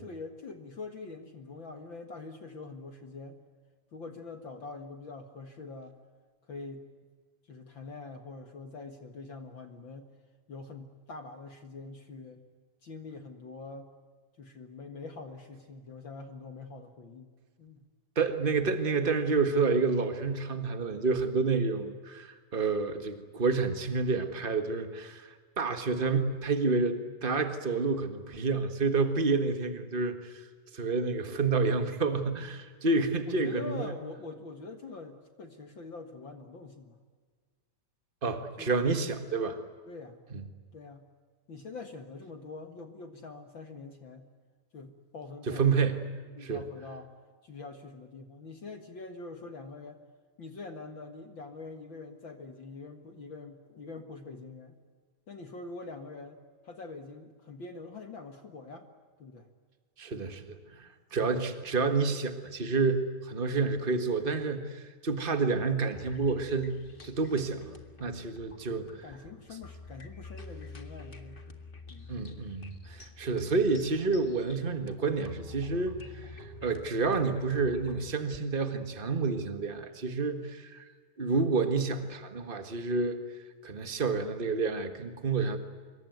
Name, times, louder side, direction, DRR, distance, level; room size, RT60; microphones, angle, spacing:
voice 1, 0.0-3.4 3.9-6.0 6.5-6.8 7.5-10.1 10.5-12.4 12.8-13.9 14.4-17.3 17.6-17.8 33.3-37.0 38.3-38.7 39.9-40.2 40.7-41.0 41.5-44.2 44.7-45.7 45.9-46.0 46.4-47.1 47.4-50.0 50.4-54.8 55.3-58.9 59.2-59.5 68.8-71.6 71.9-72.2, left 3 dB, 45° left, 6 dB, 1.9 m, -44 dB
voice 2, 18.1-30.4 30.7-33.9 38.2-39.6 40.3-40.4 45.5-46.0 46.4-46.6 60.0-66.8 67.0-67.6 68.0-68.9 72.1-75.9 76.3-80.8 81.2-83.2 83.6-85.6, right 4 dB, 80° right, 8 dB, 0.4 m, -29 dB
sound 1, 65.9-78.1, left 3 dB, 25° left, 1.1 m, -49 dB
26.5 x 23.0 x 9.4 m, 1.5 s
omnidirectional pair, 3.9 m